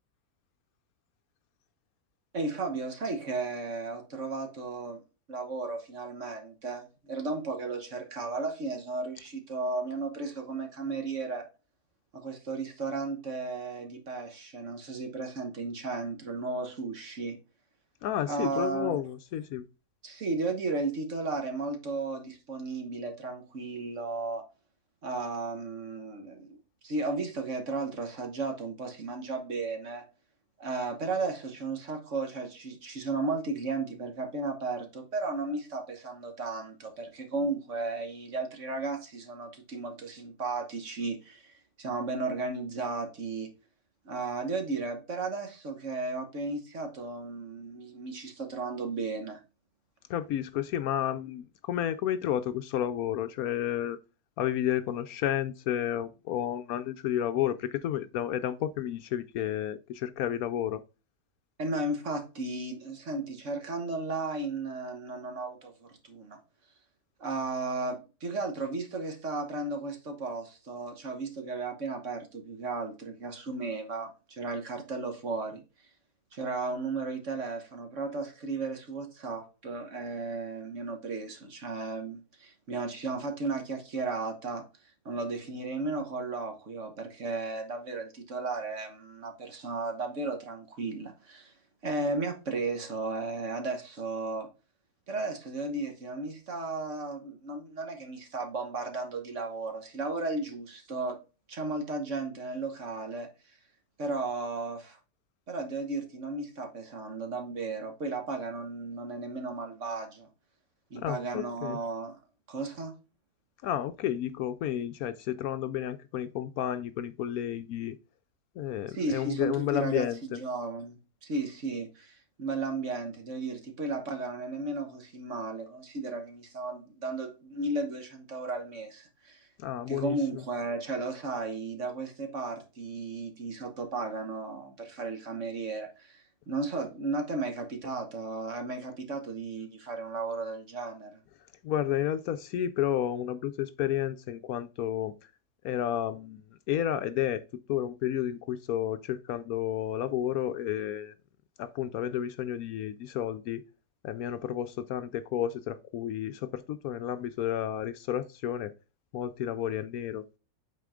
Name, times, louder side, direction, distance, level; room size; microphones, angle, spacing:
voice 1, 2.3-5.0 5.3-11.4 12.2-17.4 18.3-19.0 20.0-24.4 25.0-26.6 26.8-30.0 30.6-43.5 44.0-49.4 61.6-65.7 66.1-66.4 67.2-75.6 76.3-84.6 85.0-91.5 91.8-94.5 95.1-101.2 101.5-103.3 104.0-105.0 105.5-110.3 110.9-112.2 112.5-112.9 118.9-129.5 129.9-141.2, right 3 dB, 50° right, 1.5 m, -34 dB
voice 2, 18.0-19.6 50.1-54.0 54.4-60.8 110.9-111.8 113.6-117.9 118.6-120.4 129.6-130.4 141.6-145.1 145.6-147.4 147.7-151.1 151.6-153.6 154.0-158.7 159.1-160.2, left 11 dB, 70° left, 1.0 m, -31 dB
8.3 x 4.2 x 3.7 m
omnidirectional pair, 1.7 m